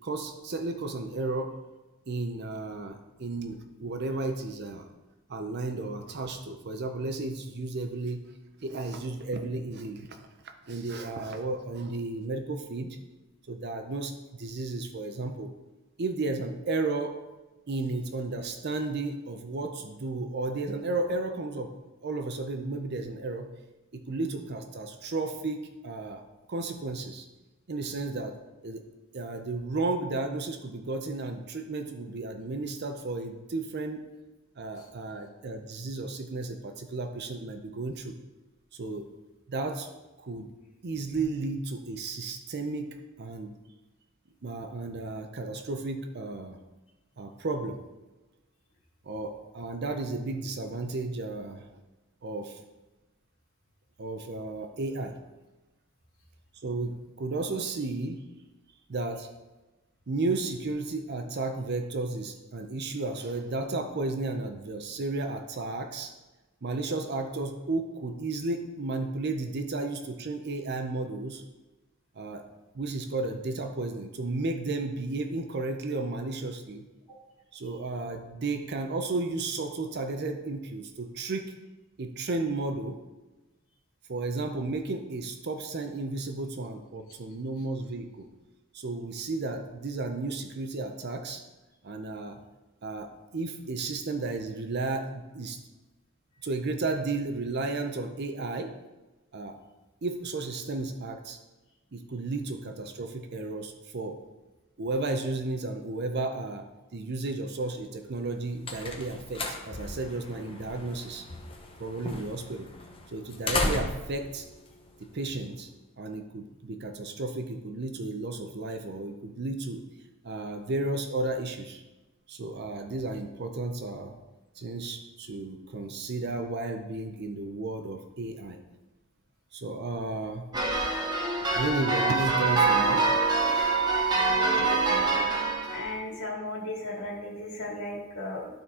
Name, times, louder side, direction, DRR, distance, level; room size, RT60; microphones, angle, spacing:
voice 1, 0.0-1.5 2.1-4.9 5.3-8.2 8.6-10.3 10.6-13.0 13.5-15.5 16.0-17.2 17.7-21.7 22.0-23.5 23.9-26.2 26.5-27.3 27.7-28.3 28.6-28.8 29.1-34.0 34.6-38.1 38.7-39.1 39.5-39.9 40.2-40.5 40.8-43.5 44.4-46.6 47.2-47.8 49.0-51.6 52.2-52.6 54.0-55.1 56.6-58.2 58.9-59.3 60.1-66.1 66.6-71.4 72.2-72.4 72.7-76.8 77.5-81.5 82.0-83.0 84.1-88.3 88.7-91.4 91.8-92.4 92.8-95.6 96.4-98.7 99.3-99.6 100.0-101.4 101.9-104.2 104.8-106.7 106.9-111.3 111.8-112.7 113.1-114.5 115.0-115.7 116.0-119.8 120.2-121.8 122.3-124.2 124.6-128.6 129.5-130.4 131.5-133.8 134.6-134.8 135.6-135.8, right 2 dB, 50° right, 6 dB, 0.6 m, -33 dB
sound 1, 108.2-115.6, left 2 dB, 25° left, 0.8 m, -36 dB
sound 2, 130.5-135.9, right 2 dB, 20° right, 0.9 m, -27 dB
Wind instrument woodwind instrument, 131.8-136.0, right 8 dB, 85° right, 2.7 m, -28 dB
voice 2, 134.3-135.2 135.7-138.5, left 1 dB, 90° left, -3 dB, 2.2 m, -36 dB
12.0 x 4.2 x 3.7 m, 1.1 s
head